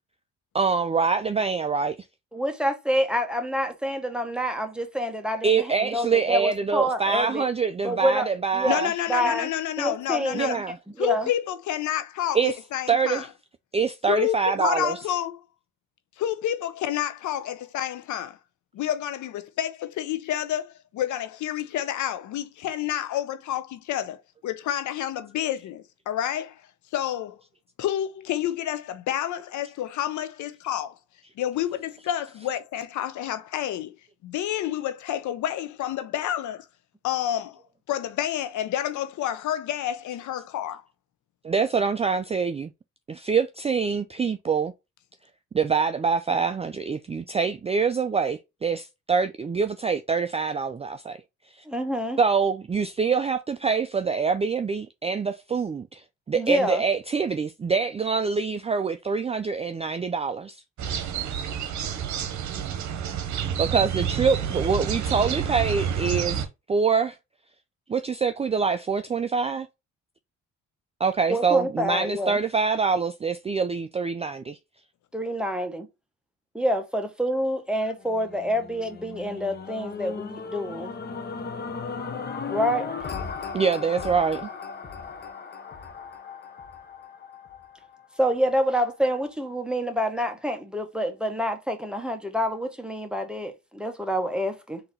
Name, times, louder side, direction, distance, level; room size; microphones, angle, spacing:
voice 1, 0.5-2.0 5.4-8.9 10.3-10.8 12.3-12.5 12.9-13.3 13.7-15.0 41.4-42.7 43.1-44.7 45.5-51.2 52.2-60.6 63.6-67.2 67.9-69.7 71.0-74.6 83.5-84.5, right 5 dB, 20° right, 0.4 m, -25 dB
voice 2, 2.3-7.5 7.8-8.8 9.1-9.5 9.8-10.5 11.0-11.3 51.6-52.2 56.3-56.8 71.3-72.4 75.1-75.9 76.5-80.9 82.5-82.9 88.2-94.8, equal, 5° right, 0.9 m, -27 dB
voice 3, 8.7-10.6 11.0-13.3 14.1-15.4 16.2-18.4 18.7-26.6 26.9-27.4 27.8-31.0 31.4-33.9 34.2-36.7 37.0-37.6 37.9-40.8, left 11 dB, 75° left, 0.7 m, -29 dB
sound 1, 60.8-66.5, right 8 dB, 70° right, 0.9 m, -29 dB
sound 2, 78.0-88.2 88.8-88.9, left 5 dB, 35° left, 0.9 m, -37 dB
3.9 x 2.9 x 4.0 m
cardioid pair, 90°, 30 cm